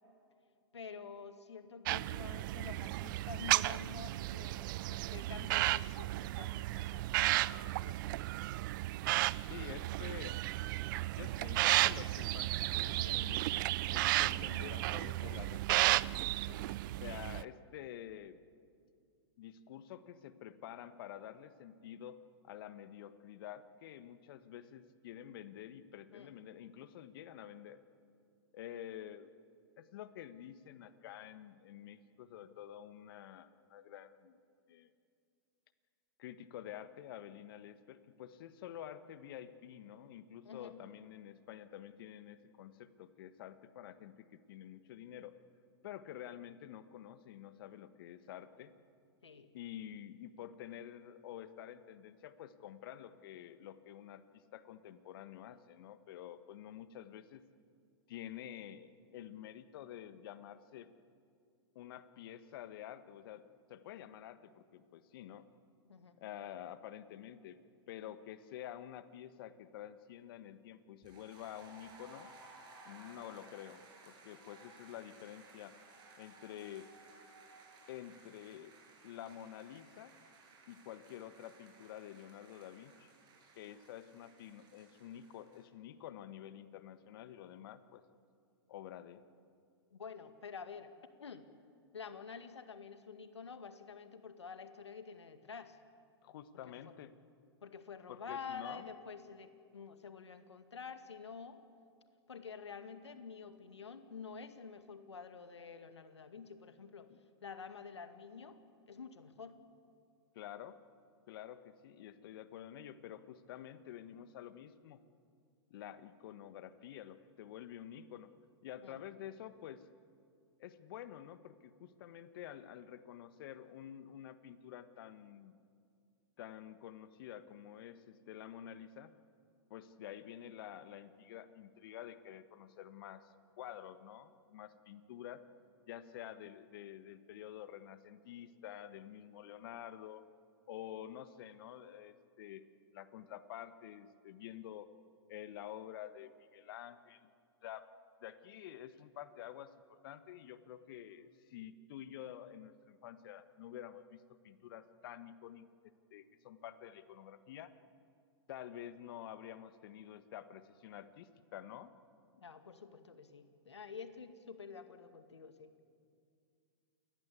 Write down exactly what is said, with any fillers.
pero siento que yo en sí lo facilitan mucho eh, intentando justificar. Sí, es que yo siento que lo que más es la verdad. O sea, este discurso que se preparan para darle sentido a la mediocridad que muchas veces quieren vender y pretenden Mm, vender, e incluso llegan a vender. Eh, es lo que dicen acá en, en México, sobre todo una, una gran eh, crítico de arte, Avelina Lesper, que pues es solo arte V I P, ¿no? Incluso ujú, también en España también tienen ese concepto que es arte para gente que tiene mucho dinero, pero que realmente no conoce y no sabe lo que es arte sí, y, y por tener o estar en tendencia, pues compran lo que, lo que un artista contemporáneo hace, ¿no? Pero pues no muchas veces tiene el mérito de llamarse una pieza de arte, o sea, se puede llamar arte porque pues sí, ¿no? ujú, Uh, aparentemente, pero que sea una pieza que trascienda en el tiempo y se vuelva un ícono, no lo creo, porque pues esa es la diferencia entre entre la Mona Lisa y cualquier otra pintura de Leonardo da Vinci, que esa es una es un icono, es un icono a nivel internacional y lo demás pues es obra de. Bueno, pero a ver, la Mona Lisa también es un icono básicamente por toda la historia que tiene detrás, porque fue, Justamente, porque fue porque si robada y no, después se, de- mm, se volvió a encontrar, si no, porque realmente, en mi opinión, no es el mejor cuadro de Leonardo da Vinci. Por ejemplo, La Dama del Armiño es mucho mejor. claro, claro que sí, y estoy de acuerdo en ello, pero justamente venimos a lo mismo, la iconografía, lo que te vuelve un icono. Y a Mm, través de eso, pues es bueno, ¿no? Porque justamente al, al reconocer un, una pintura tan tan conocida como es este, la Mona Lisa, pues de ahí viene la, la intriga, intriga de querer conocer más cuadros, ¿no? Más pinturas, ya sea del, de, del periodo renacentista, del mismo Leonardo, o no sé, ¿no? Este, la contraparte, este, viendo eh, la obra de Miguel Ángel. O sea, de aquí es un parteaguas importante y yo creo que si tú y yo en nuestra infancia no hubiéramos visto pinturas tan icónicas este, que son parte de la iconografía, tal vez no habríamos tenido esta apreciación artística, ¿no? ah, por supuesto que sí. Ahí estoy súper de acuerdo contigo, sí.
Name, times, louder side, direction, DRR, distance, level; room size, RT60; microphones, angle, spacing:
voice 1, 0.7-8.2 16.4-17.1 26.1-26.3 40.4-40.8 49.2-49.5 65.9-66.2 89.9-90.9 91.2-91.5 91.9-95.8 96.6-97.0 97.6-101.6 102.3-107.1 107.4-108.6 108.9-109.6 118.8-119.0 162.4-165.7, left 5 dB, 80° left, 9 dB, 2.1 m, -49 dB
sound 1, 1.9-17.4, right 17 dB, 50° right, 0.5 m, -34 dB
voice 2, 9.5-10.4 11.1-16.1 16.8-18.4 19.4-27.8 28.5-29.3 29.8-34.4 34.7-34.9 36.2-45.4 45.8-48.7 49.5-57.4 58.1-60.9 61.7-65.4 66.2-67.6 67.9-72.3 72.8-75.8 76.2-76.9 77.9-78.8 79.0-80.1 80.7-83.1 83.5-88.0 88.7-89.2 96.2-97.1 98.1-98.9 107.1-107.2 110.3-110.8 111.3-115.0 115.7-118.3 118.6-119.8 120.6-125.5 126.4-129.1 129.7-135.4 135.9-140.2 140.7-142.6 142.9-144.9 145.3-147.3 147.6-147.9 148.2-155.7 156.1-157.7 158.5-161.9, left 11 dB, 55° left, 12 dB, 1.5 m, -49 dB
sound 2, 71.0-85.6, right 3 dB, 30° right, 7.7 m, -59 dB
28.5 x 21.0 x 8.4 m, 2.3 s
hypercardioid pair, 110°, 14 cm